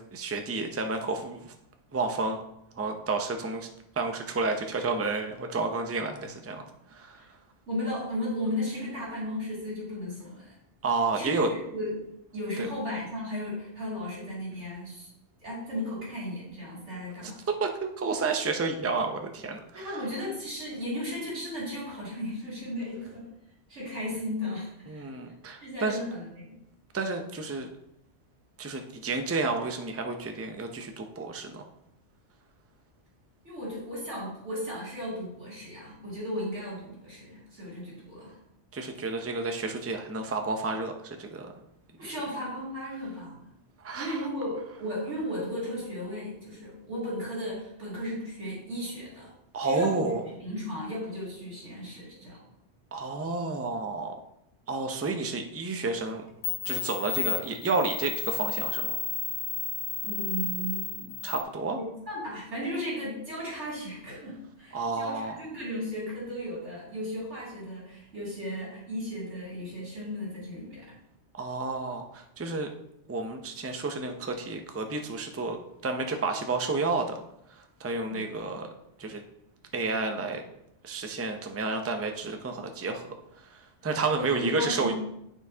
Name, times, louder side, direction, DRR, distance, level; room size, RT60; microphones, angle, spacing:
voice 1, 0.0-1.5 1.9-2.4 2.8-3.7 4.0-6.7 6.9-7.1 10.8-11.5 17.5-19.9 24.9-26.0 26.9-27.7 28.6-31.6 38.7-41.5 42.0-42.1 43.8-44.2 49.5-50.2 52.9-54.1 54.7-56.2 56.6-58.9 61.2-61.8 64.7-65.4 71.3-72.7 73.1-75.6 75.8-77.2 77.8-78.7 79.0-79.2 79.7-80.4 80.8-83.0 83.8-84.9, right 3 dB, 20° right, 5 dB, 0.4 m, -30 dB
voice 2, 7.7-10.5 11.1-12.0 12.3-15.1 15.4-17.4 19.7-23.3 23.7-25.1 25.6-26.5 33.4-38.4 42.0-43.5 44.0-49.3 49.6-50.1 50.4-52.4 60.0-61.1 61.7-71.0 78.1-78.3 84.1-84.9, equal, 85° right, -7 dB, 3.0 m, -35 dB
sound 1, 56.0-56.1 56.4-61.4, left 8 dB, 70° left, 1.1 m, -33 dB
12.0 x 4.2 x 2.8 m, 0.79 s
omnidirectional pair, 1.2 m